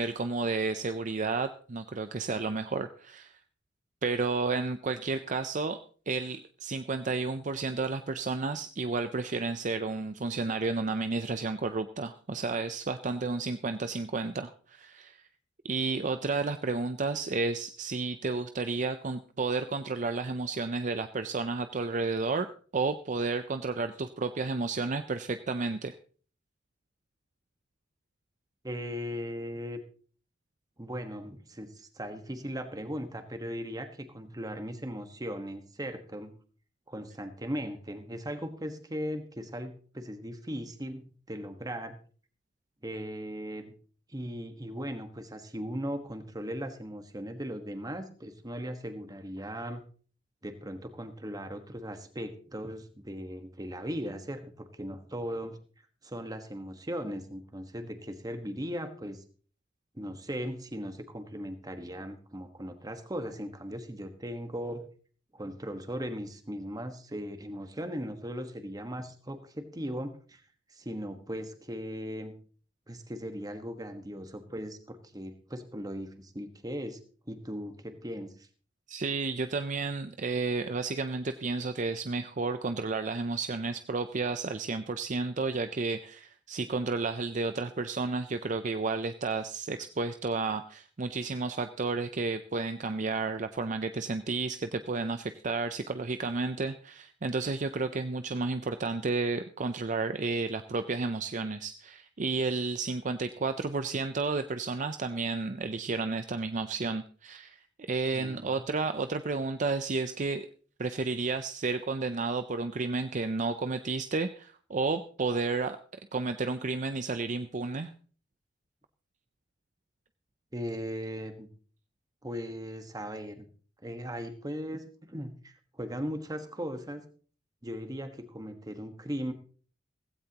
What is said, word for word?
como de seguridad, no creo que sea lo mejor. Pero en cualquier caso, el cincuenta y uno por ciento de las personas igual prefieren ser un funcionario en una administración corrupta. O sea, es bastante un cincuenta-cincuenta. Y otra de las preguntas es si te gustaría con- poder controlar las emociones de las personas a tu alrededor o poder controlar tus propias emociones perfectamente. Eh, bueno, se- está difícil la pregunta, pero diría que controlar mis emociones, ¿cierto? Constantemente. Es algo pues que, que es algo, pues es difícil de lograr. eh, y, y bueno, pues así uno controle las emociones de los demás, pues uno le aseguraría de pronto controlar otros aspectos de, de la vida, ¿cierto? Porque no todo son las emociones. Entonces, ¿de qué serviría? Pues no sé si no se complementarían como con otras cosas. En cambio, si yo tengo control sobre mis mismas eh, emociones, no solo sería más objetivo, sino pues que, pues que sería algo grandioso, pues porque, pues por lo difícil que es. ¿Y tú qué piensas? Sí, yo también eh, básicamente pienso que es mejor controlar las emociones propias al cien por ciento, ya que si controlas el de otras personas, yo creo que igual estás expuesto a muchísimos factores que pueden cambiar la forma en que te sentís, que te pueden afectar psicológicamente. Entonces yo creo que es mucho más importante controlar eh, las propias emociones. Y el cincuenta y cuatro por ciento de personas también eligieron esta misma opción. En Mm. otra, otra pregunta es si es que preferirías ser condenado por un crimen que no cometiste o poder eh, cometer un crimen y salir impune. Eh, pues a ver, eh, ahí pues juegan muchas cosas. Yo diría que cometer un crimen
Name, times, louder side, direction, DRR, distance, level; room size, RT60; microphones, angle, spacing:
voice 1, 0.0-3.4 4.0-5.8 6.1-15.3 15.6-22.5 22.7-25.9 78.9-107.6 107.9-110.5 110.8-115.8 116.1-117.9, right 3 dB, 40° right, 10 dB, 0.5 m, -32 dB
voice 2, 28.6-29.8 30.8-36.4 36.9-42.0 42.8-43.7 44.1-49.8 50.4-55.6 56.0-59.2 59.9-64.9 65.3-70.4 70.7-72.3 72.9-77.0 77.3-78.5 108.1-108.6 120.5-121.5 122.2-123.5 123.8-127.0 127.6-129.3, equal, 20° right, 7 dB, 1.4 m, -38 dB
16.0 x 16.0 x 2.9 m, 0.42 s
head